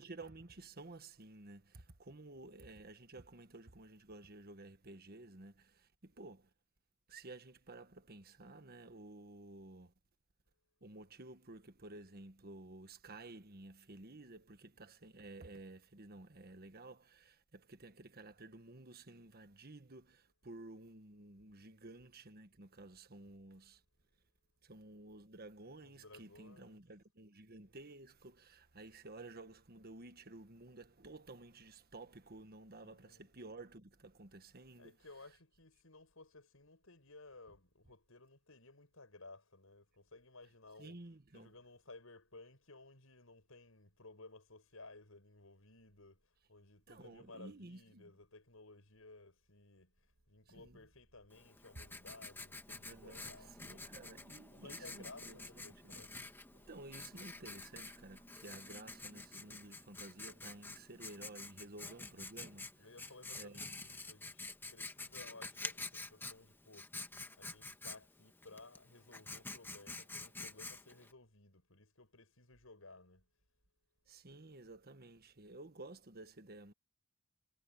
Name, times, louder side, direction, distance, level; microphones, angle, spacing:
voice 1, 0.0-6.5 7.1-9.9 10.8-23.8 24.6-35.0 40.8-41.5 46.9-48.1 50.5-50.8 51.7-51.9 52.8-55.4 55.6-55.9 56.5-62.8 63.4-63.8 74.1-76.7, right 2 dB, 50° right, 1.5 m, -53 dB
voice 2, 25.8-26.8 32.8-33.3 34.7-41.0 41.3-54.0 54.5-56.3 62.8-64.5 64.7-66.9 67.3-73.3, left 2 dB, 80° left, 7.0 m, -58 dB
Writing, 51.3-71.1, left 2 dB, 10° left, 1.5 m, -49 dB
head